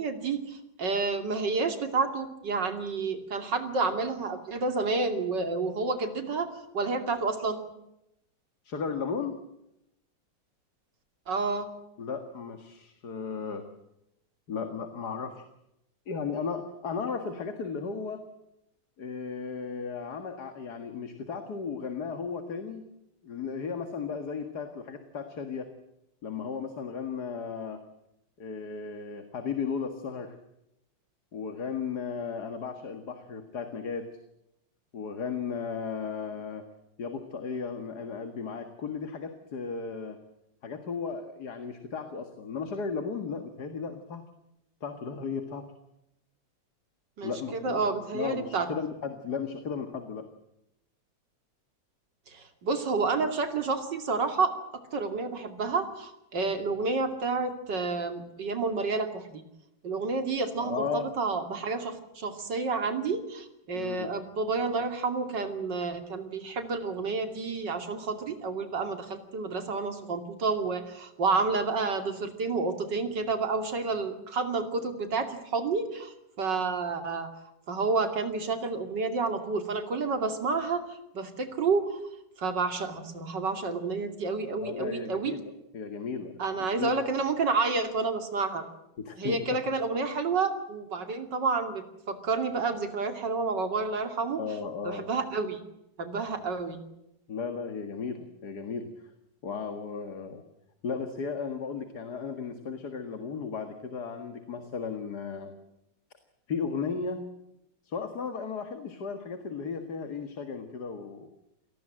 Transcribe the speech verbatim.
دي آآ ما هياش بتاعته، يعني كان حد عاملها قبل كده زمان و وهو جددها والّا هي بتاعته أصلًا؟ شجر الليمون؟ آه. لأ مش لأ، لأ ما أعرفش. يعني أنا أنا أعرف الحاجات اللي هو آآ عمل ع يعني مش بتاعته وغناها هو تاني، اللي هي مثلًا بقى زي بتاعة الحاجات بتاعة شادية، لمّا هو مثلًا غنى آآ حبيبي لولا السهر، وغنى أنا باعشق البحر بتاعة نجاة، وغنى يا بطاقية أنا أنا قلبي معاك، كل دي حاجات حاجات هو يعني مش بتاعته أصلًا، إنما شجر الليمون لأ بيتهيأ لي لأ بتاعته، بتاعته لأ هي بتاعته. لأ مش كده آه، بيتهيأ لأ لي مش واخدها من بتاعته. حد، لأ مش واخدها من حد لأ. بُص، هو أنا بشكل شخصي بصراحة أكتر أغنية باحبها آآ الأغنية بتاعة ياما المريالك وحدي، الأغنية دي أصلها آه. مرتبطة بحاجة شخ شخصية عندي، آآ إمم. بابايا الله يرحمه كان كان بيحب الأغنية دي عشان خاطري، أول بقى ما دخلت المدرسة وأنا صغنطوطة و وعاملة بقى ضفيرتين وقطتين كده بقى وشايلة ال حاضنة الكتب بتاعتي في حضني، ف فهو كان بيشغّل الأغنية دي على طول، فأنا كل ما باسمعها بافتكره فباعشقها بصراحة، باعشق الأغنية دي أوي، أوي، آه أوي، هي أوي. جميلة، هي جميلة، أنا عايزة أقول لك جميلة. إن أنا ممكن أعيّط وأنا باسمعها. هي كده، كده الأغنية حلوة، وبعدين طبعًا بتفكّرني بقى بذكريات حلوة مع بابايا الله يرحمه، آه، آه. فباحبها أوي، باحبها أوي. لا، لا هي جميلة، هي جميلة. و و لأ بس هي أنا باقول لِك يعني أنا بالنسبة لي شجر الليمون، وبعد كده عندِك مثلًا في أغنية بس هو أصل أنا ب أنا باحب شوية الحاجات اللي هي فيها إيه، شجن كده و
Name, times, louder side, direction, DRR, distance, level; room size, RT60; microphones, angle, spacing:
voice 1, 0.0-6.5 6.7-7.6 11.3-11.7 47.2-48.7 52.3-59.4 59.8-77.3 77.7-82.0 82.4-85.4 86.4-88.7 89.2-94.4 94.8-95.6 96.0-96.8, right 4 dB, 70° right, 7 dB, 3.3 m, -30 dB
voice 2, 8.6-9.4 12.0-13.7 14.5-15.4 16.1-18.2 19.0-22.8 23.2-25.7 26.2-27.8 28.4-30.3 31.3-34.1 34.9-36.6 37.0-40.2 40.6-44.3 44.8-45.6 47.2-47.8 48.1-50.2 60.6-61.1 63.7-64.1 84.5-85.4 85.7-86.3 86.8-86.9 89.0-89.4 94.4-95.1 97.3-98.9 99.4-100.4 100.8-105.5 106.5-107.2 107.8-111.3, left 5 dB, 60° left, 7 dB, 2.3 m, -35 dB
27.5 x 19.5 x 7.7 m, 0.85 s
omnidirectional pair, 2.0 m